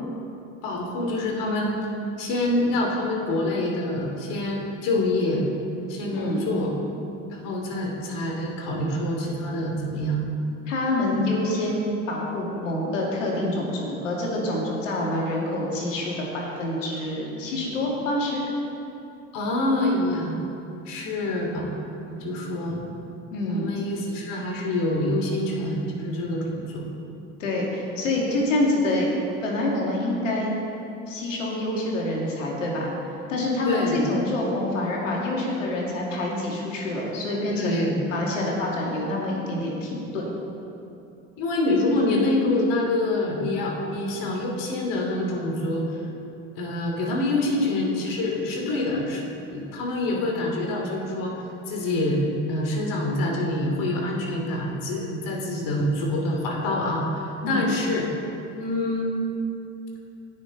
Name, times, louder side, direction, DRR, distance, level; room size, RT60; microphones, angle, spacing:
voice 1, 0.6-1.8 2.2-5.5 5.9-6.7 7.3-10.2 19.3-20.3 20.9-21.8 22.1-22.8 23.5-26.9 33.7-34.0 37.5-37.9 41.4-46.0 46.6-52.2 52.5-58.0 58.6-59.2, left 1 dB, 60° left, 0 dB, 2.6 m, -26 dB
voice 2, 6.1-6.4 10.7-18.4 23.3-23.8 27.4-29.1 29.4-30.6 31.1-32.9 33.3-40.3 57.4-57.6, left 1 dB, 85° left, -2 dB, 2.3 m, -26 dB
18.0 x 6.5 x 3.9 m, 2.8 s
hypercardioid pair, 80°, 37 cm